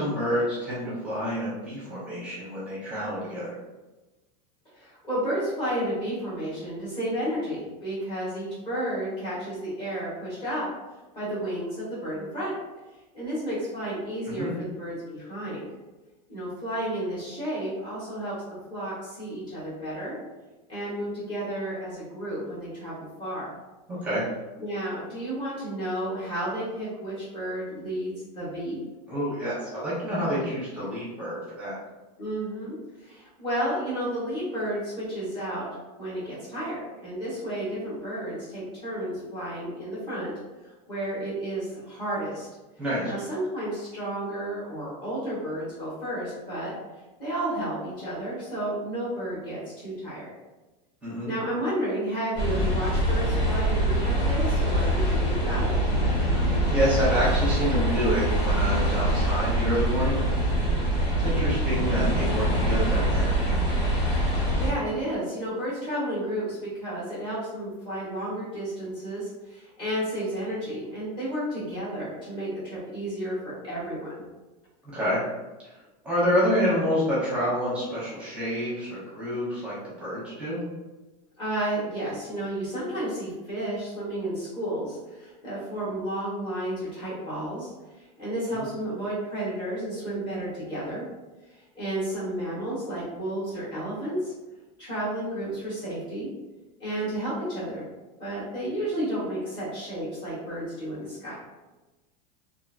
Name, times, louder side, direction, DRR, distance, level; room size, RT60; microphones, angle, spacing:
voice 1, 0.0-3.6 14.3-14.5 24.0-24.2 29.1-31.8 42.8-43.1 51.0-51.3 56.3-60.2 61.0-63.6 74.8-75.2 75.6-75.7 76.0-80.6 88.5-88.7, equal, 5° right, -9 dB, 0.8 m, -28 dB
voice 2, 4.7-10.7 11.1-12.5 13.1-15.6 16.3-18.3 18.7-20.2 20.7-22.9 23.2-23.5 24.6-28.8 32.2-35.7 36.0-40.4 40.6-42.5 43.0-46.7 47.2-50.3 51.3-55.7 61.9-62.2 64.6-74.2 81.4-87.7 88.2-91.0 91.5-94.3 94.8-96.3 96.8-97.9 98.2-101.3, right 1 dB, 25° left, -9 dB, 1.3 m, -32 dB
sound 1, 52.4-64.7, right 1 dB, 70° left, 1.3 m, -24 dB
2.8 x 2.6 x 2.5 m, 1.1 s
supercardioid pair, 175°, 21 cm